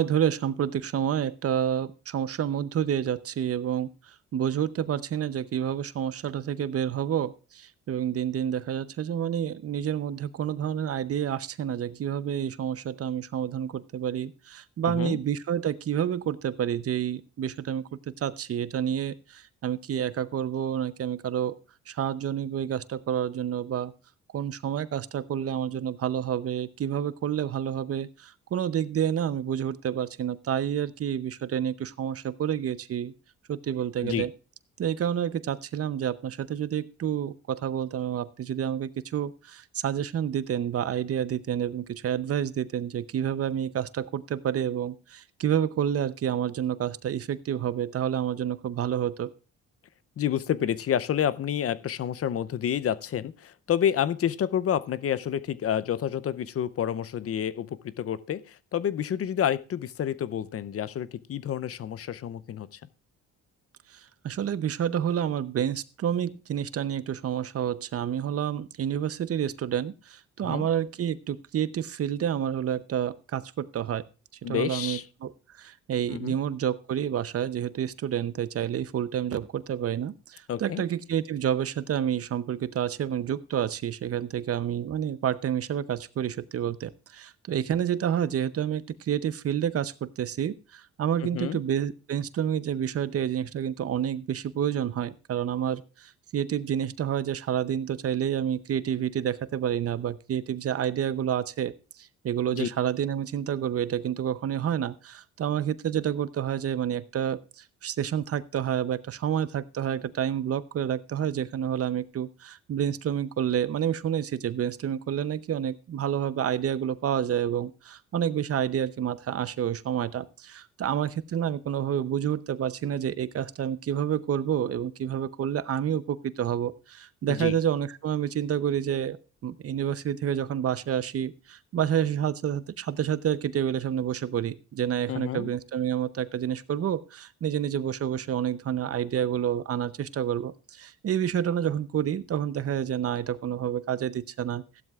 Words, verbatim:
ধরে সাম্প্রতিক সময়ে একটা সমস্যার মধ্য দিয়ে যাচ্ছি এবং বুঝে উঠতে পারছি না যে কিভাবে সমস্যাটা থেকে বের হব এবং দিন, দিন দেখা যাচ্ছে যে মানি নিজের মধ্যে কোনো ধরনের আইডিয়া আসছে না যে কিভাবে এই সমস্যাটা আমি সমাধান করতে পারি বা হু, আমি হু। এই বিষয়টা কিভাবে করতে পারি যে এই বিষয়টা আমি করতে চাচ্ছি। এটা নিয়ে আমি কি একা করব নাকি আমি কারো সাহায্য নিবো এই কাজটা করার জন্য বা কোন সময় কাজটা করলে আমার জন্য ভালো হবে, কিভাবে করলে ভালো হবে কোনো দিক দিয়ে না আমি বুঝে উঠতে পারছি না। তাই আরকি এই বিষয়টা নিয়ে একটু সমস্যায় পড়ে গিয়েছি সত্যি বলতে জি। গেলে। তো এই কারণে আরকি চাচ্ছিলাম যে আপনার সাথে যদি একটু কথা বলতাম এবং আপনি যদি আমাকে কিছু সাজেশন দিতেন বা আইডিয়া দিতেন এবং কিছু অ্যাডভাইস দিতেন যে কিভাবে আমি এই কাজটা করতে পারি এবং কিভাবে করলে আরকি আমার জন্য কাজটা ইফেক্টিভ হবে তাহলে আমার জন্য খুব ভালো হতো। জি, বুঝতে পেরেছি। আসলে আপনি একটা সমস্যার মধ্য দিয়েই যাচ্ছেন। তবে আমি চেষ্টা করব আপনাকে আসলে ঠিক আ যথাযথ কিছু পরামর্শ দিয়ে উপকৃত করতে। তবে বিষয়টি যদি আরেকটু বিস্তারিত বলতেন যে আসলে ঠিক কি ধরনের সমস্যার সম্মুখীন হচ্ছেন? আসলে বিষয়টা হলো আমার ব্রেইনস্টর্মিং জিনিসটা নিয়ে একটু সমস্যা হচ্ছে। আমি হলাম ইউনিভার্সিটির স্টুডেন্ট। তো হুম, আমার আরকি একটু ক্রিয়েটিভ ফিল্ডে আমার হলো একটা কাজ করতে হয়। সেটা হলো বেশ। আমি একটু এই হু, হু। রিমোট জব করি বাসায়। যেহেতু স্টুডেন্ট তাই চাইলেই ফুল টাইম জব করতে পারি না। তো ওকে। একটা আরকি ক্রিয়েটিভ জবের সাথে আমি সম্পর্কিত আছি এবং যুক্ত আছি। সেখান থেকে আমি মানে পার্ট টাইম হিসাবে কাজ করি সত্যি বলতে। তো এখানে যেটা হয় যেহেতু আমি একটা ক্রিয়েটিভ ফিল্ডে কাজ করতেছি আমার হু, কিন্তু হু। একটু বে ব্রেইনস্টর্মিং এর যে বিষয়টা, এই জিনিসটা কিন্তু অনেক বেশি প্রয়োজন হয়। কারণ আমার ক্রিয়েটিভ জিনিসটা হয় যে সারাদিন তো চাইলেই আমি ক্রিয়েটিভিটি দেখাতে পারি না বা ক্রিয়েটিভ যে আইডিয়া গুলো আছে, এগুলো জি। যে সারাদিন আমি চিন্তা করব এটা কিন্তু কখনোই হয় না। তো আমার ক্ষেত্রে যেটা করতে হয় যে মানে একটা সেশন থাকতে হয় বা একটা সময় থাকতে হয়, একটা টাইম ব্লক করে রাখতে হয় যেখানে হলো আমি একটু ব্রেইনস্টর্মিং করলে মানে আমি শুনেছি যে ব্রেইনস্টর্মিং করলে নাকি অনেক ভালোভাবে আইডিয়া গুলো পাওয়া যায় এবং অনেক বেশি আইডিয়া আরকি মাথায় আসে ওই সময়টা। তো আমার ক্ষেত্রে না আমি কোনোভাবে বুঝে উঠতে পারছি না যে এই কাজটা আমি কিভাবে করব এবং কিভাবে করলে আমি উপকৃত হব। দেখা জি। যায় যে অনেক সময় আমি চিন্তা করি যে উম ইউনিভার্সিটি থেকে যখন বাসায় আসি, বাসায় এসে সাথে, সাথে সাথে, সাথে আরকি টেবিলের সামনে বসে পড়ি। যে না হু, এখন হু। একটা ব্রেইনস্টর্মিং এর মতো একটা জিনিস করব। নিজে, নিজে বসে, বসে অনেক ধরনের আইডিয়া গুলো আনার চেষ্টা করব। এই বিষয়টা না যখন করি তখন দেখা যায় যে না এটা কোনোভাবে কাজে দিচ্ছে না।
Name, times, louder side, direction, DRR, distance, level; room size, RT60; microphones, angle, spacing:
voice 1, 0.0-17.8 18.2-21.6 21.9-23.9 24.3-33.1 33.5-34.3 34.8-49.3 63.9-74.0 74.5-75.3 75.6-101.7 102.0-144.6, right 9 dB, 50° right, 15 dB, 0.7 m, -29 dB
voice 2, 14.8-15.2 34.0-34.3 50.2-62.8 70.4-70.7 74.4-75.0 76.1-76.4 80.5-80.8 91.2-91.6 102.5-102.7 127.3-127.6 135.1-135.5, left 9 dB, 50° left, 17 dB, 0.6 m, -29 dB
15.0 x 12.0 x 2.4 m, 0.33 s
cardioid pair, 90°, 30 cm